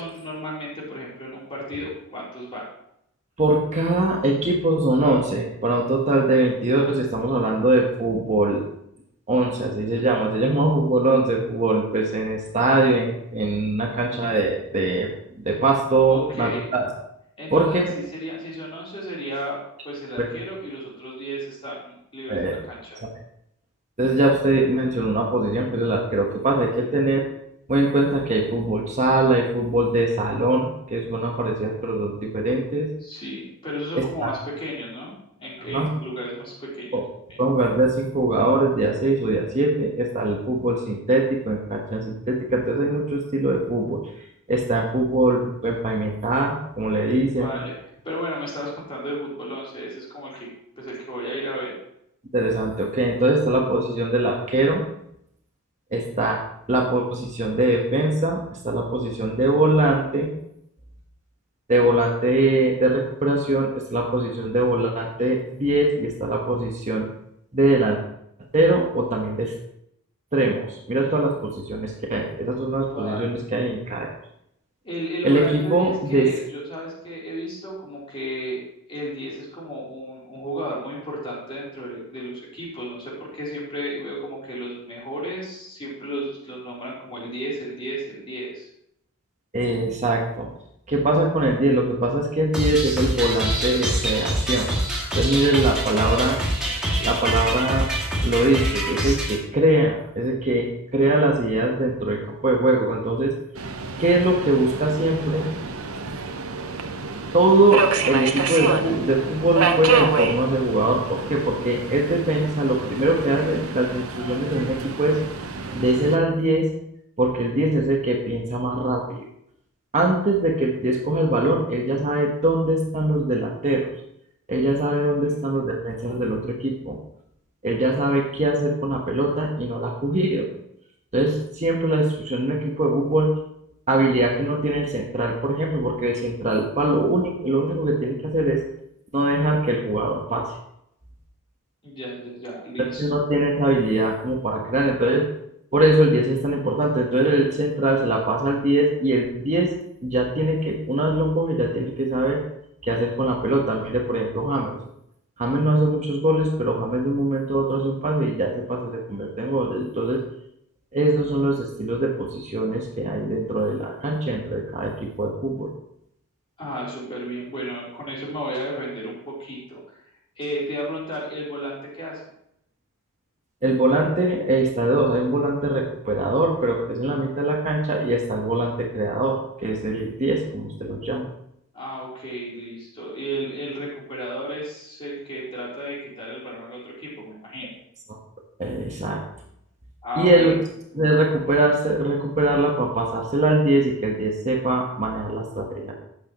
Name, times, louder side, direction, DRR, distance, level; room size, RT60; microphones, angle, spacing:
voice 1, 0.0-2.7 16.1-16.7 17.4-19.6 19.8-23.0 33.0-35.1 35.4-37.0 47.4-47.7 48.0-50.5 50.8-51.7 72.7-73.4 74.8-78.6 78.9-88.7 125.2-125.4 141.8-143.1 166.6-170.0 170.4-172.2 181.7-187.7 190.0-190.6, equal, 25° left, -5 dB, 3.7 m, -33 dB
voice 2, 3.4-8.6 9.3-15.1 15.4-16.9 17.5-17.9 20.2-20.3 22.3-22.6 23.0-23.1 24.0-27.2 27.7-32.9 33.9-34.3 35.7-35.9 36.9-37.0 37.4-44.0 44.5-47.5 52.3-54.8 55.9-56.4 56.7-60.3 61.7-67.1 67.5-68.0 68.5-69.5 70.3-74.1 75.2-76.3 89.5-90.5 90.9-94.7 95.2-96.4 97.0-97.9 98.2-103.3 104.0-105.5 107.3-115.2 115.7-116.7 117.2-119.2 119.9-123.9 124.5-127.0 127.6-130.5 131.1-133.3 133.9-138.6 139.1-140.5 143.0-145.3 145.7-149.7 150.0-152.4 152.8-154.8 155.4-160.2 160.9-165.7 173.6-181.3 188.6-189.2 190.2-190.6 190.9-195.9, right 2 dB, 35° right, 0 dB, 1.2 m, -22 dB
sound 1, 92.5-99.4, equal, 5° right, 2.4 m, -25 dB
Subway metro underground, 103.6-116.2, right 5 dB, 75° right, 0.9 m, -27 dB
12.0 x 8.3 x 3.1 m, 0.75 s
head